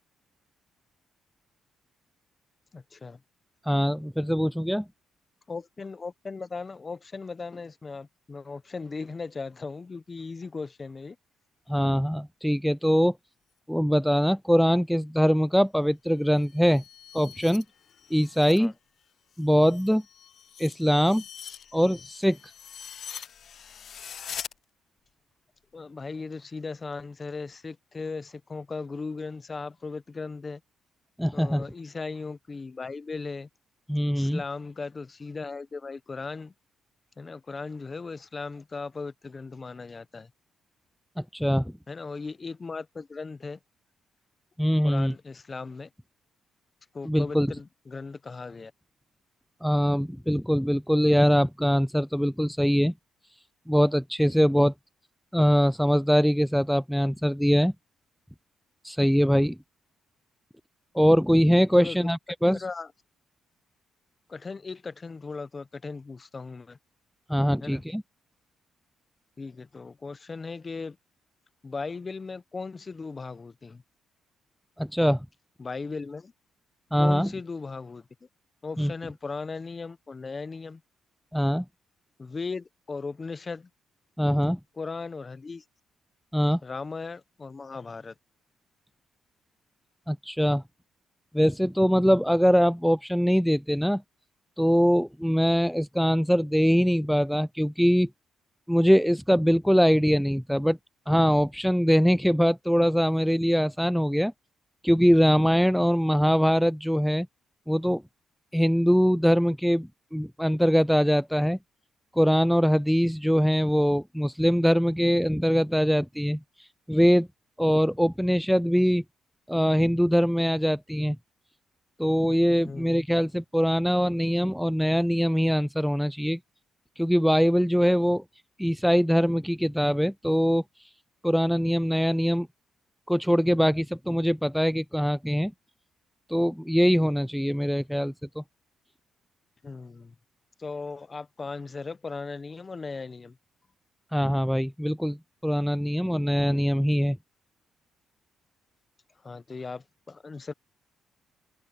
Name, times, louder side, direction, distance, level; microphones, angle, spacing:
voice 1, 2.7-3.2 5.5-11.2 18.6-18.7 25.7-30.6 31.3-33.5 34.1-36.5 37.2-40.3 41.9-43.6 44.8-45.9 46.9-48.7 61.7-62.0 62.4-62.9 64.3-66.8 67.6-67.8 69.4-71.0 71.6-73.8 75.6-76.3 77.0-78.1 78.6-80.8 82.2-83.7 84.8-85.6 86.6-88.1 122.6-123.0 139.6-140.1 140.6-143.4 149.2-150.5, left 4 dB, 30° left, 0.9 m, -37 dB
voice 2, 3.7-4.9 11.7-13.1 13.7-16.8 17.1-17.6 18.1-18.7 19.4-20.0 20.6-21.2 21.7-22.4 31.2-31.6 33.9-34.4 41.2-41.7 44.6-45.1 47.1-47.5 49.6-52.9 53.7-54.7 55.3-57.7 58.8-59.6 60.9-62.6 67.3-68.0 74.8-75.2 76.9-77.3 78.8-78.9 81.3-81.7 84.2-84.6 86.3-86.6 90.1-90.6 91.3-94.0 94.6-98.1 98.7-100.8 101.1-104.3 104.8-107.3 107.7-108.0 108.5-111.6 112.1-117.3 117.6-119.0 119.5-121.2 122.0-126.4 127.0-128.2 128.6-130.6 131.2-132.5 133.1-135.5 136.3-138.4 144.1-145.2 145.4-147.2, equal, ahead, 0.3 m, -23 dB
sound 1, 16.2-18.7 19.0-24.5, left 8 dB, 60° left, 0.9 m, -43 dB
cardioid pair, 90°, 0 cm